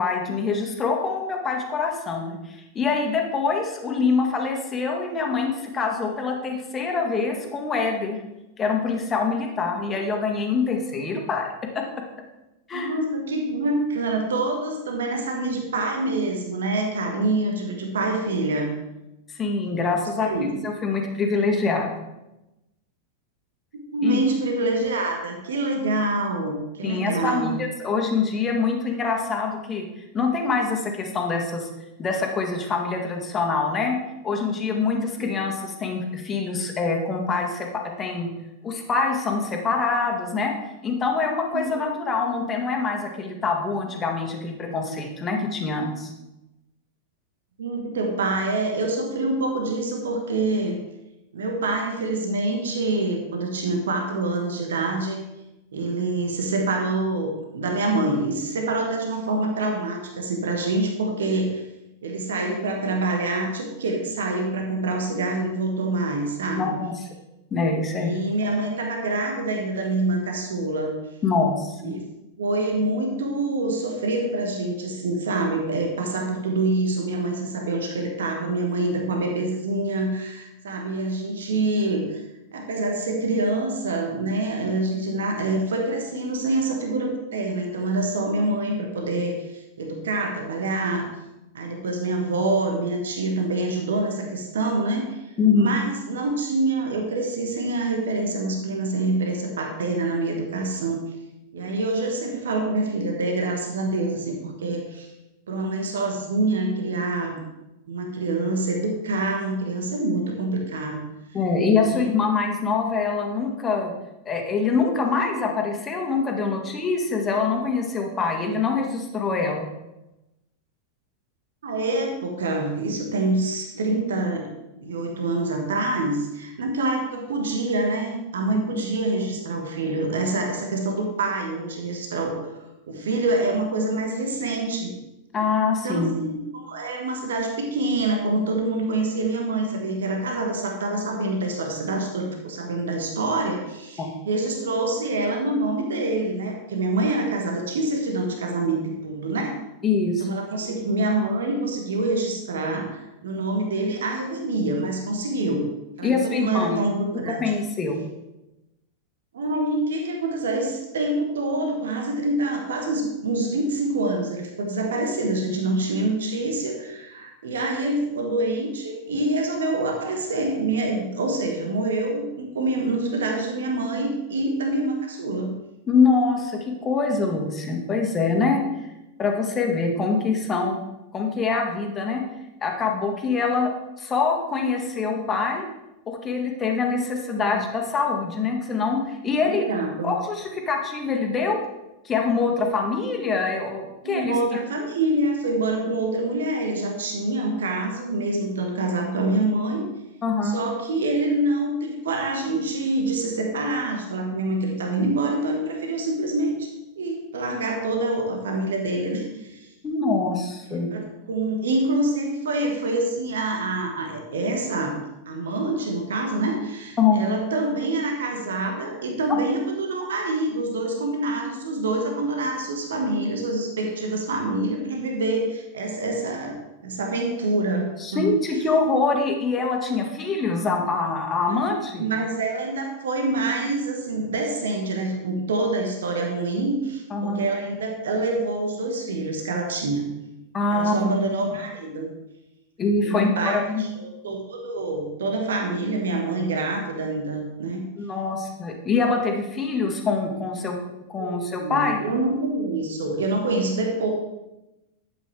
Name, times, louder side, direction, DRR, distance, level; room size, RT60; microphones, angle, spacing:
voice 1, 0.0-8.2 8.6-11.5 11.8-11.9 12.7-13.0 19.3-22.0 24.0-24.2 26.8-31.7 32.0-34.0 34.2-38.3 38.6-40.6 40.8-46.1 66.6-67.1 67.5-68.2 71.2-71.8 95.4-95.8 111.3-113.9 114.3-119.7 135.3-136.1 144.0-144.1 149.8-150.3 156.0-156.8 157.3-158.0 175.9-178.6 179.2-180.8 181.1-182.2 182.6-183.7 184.0-185.7 186.1-189.7 190.0-191.6 192.0-194.6 200.2-200.6 209.8-210.9 217.0-217.2 228.0-232.1 237.1-237.4 240.5-241.3 242.8-243.8 248.0-250.8 251.1-252.0, left 4 dB, 20° left, 2 dB, 1.8 m, -24 dB
voice 2, 12.7-18.8 20.2-20.5 23.9-27.6 35.2-35.3 41.5-41.9 47.6-50.8 51.3-55.2 55.7-61.6 62.0-66.7 68.0-71.0 71.8-72.0 72.4-82.2 82.5-91.0 91.5-95.2 95.5-101.0 101.5-105.1 105.5-107.4 107.9-111.0 111.8-112.1 121.6-132.4 132.9-134.9 135.8-149.5 150.2-155.7 156.0-157.4 159.3-175.6 187.5-187.7 189.4-190.1 194.0-199.9 200.4-206.7 207.0-209.7 210.7-211.0 211.3-215.0 215.3-228.3 231.5-231.6 232.0-240.1 240.7-242.1 243.0-247.9 251.2-254.1, right 2 dB, 65° right, 3 dB, 1.4 m, -26 dB
11.5 x 8.2 x 3.4 m, 0.95 s
figure-of-eight pair, 90°, 0 cm